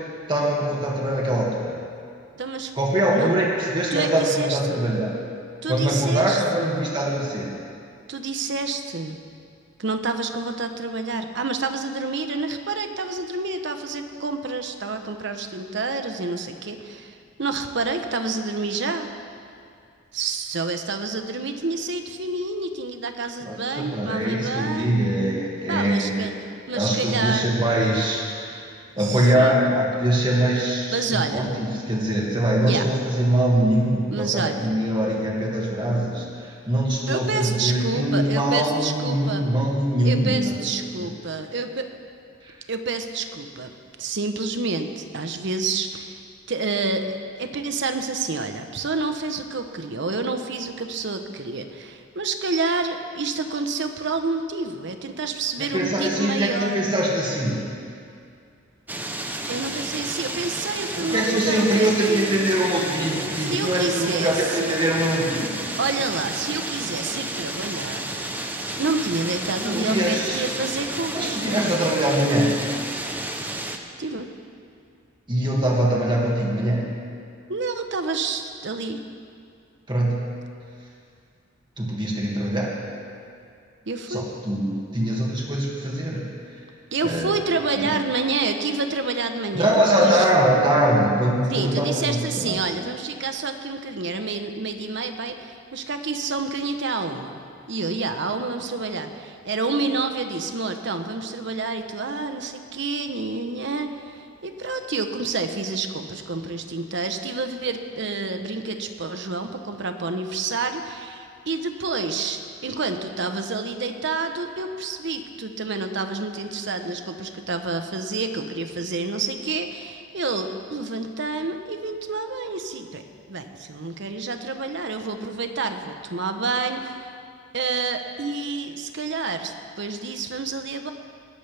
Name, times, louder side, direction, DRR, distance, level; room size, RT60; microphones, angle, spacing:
voice 1, 0.3-1.7 2.8-5.2 5.7-7.5 23.4-26.3 26.7-28.6 29.0-40.6 40.9-41.1 42.4-42.5 55.6-57.6 61.0-65.7 69.6-70.4 71.1-72.6 75.3-76.8 79.9-80.1 81.8-82.7 84.1-86.2 87.0-87.3 87.8-87.9 89.5-92.6, right 1 dB, 25° right, -3 dB, 2.2 m, -23 dB
voice 2, 2.3-2.7 3.1-3.3 3.9-4.8 5.6-6.7 8.1-9.2 9.8-19.1 20.1-24.9 25.7-27.6 29.0-29.5 30.9-31.5 32.6-32.8 34.1-34.7 37.1-39.4 40.0-41.9 42.7-43.7 44.0-46.2 46.5-56.9 59.5-62.5 63.4-64.3 64.6-64.7 65.8-68.3 68.8-71.7 74.0-74.3 77.5-79.0 83.9-84.3 86.9-90.3 91.5-97.4 97.7-123.0 123.3-127.1 127.5-130.9, right 3 dB, 65° right, 7 dB, 0.9 m, -28 dB
sound 1, 58.9-73.8, right 1 dB, 10° right, 0.8 m, -31 dB
20.5 x 12.5 x 3.4 m, 2.3 s
head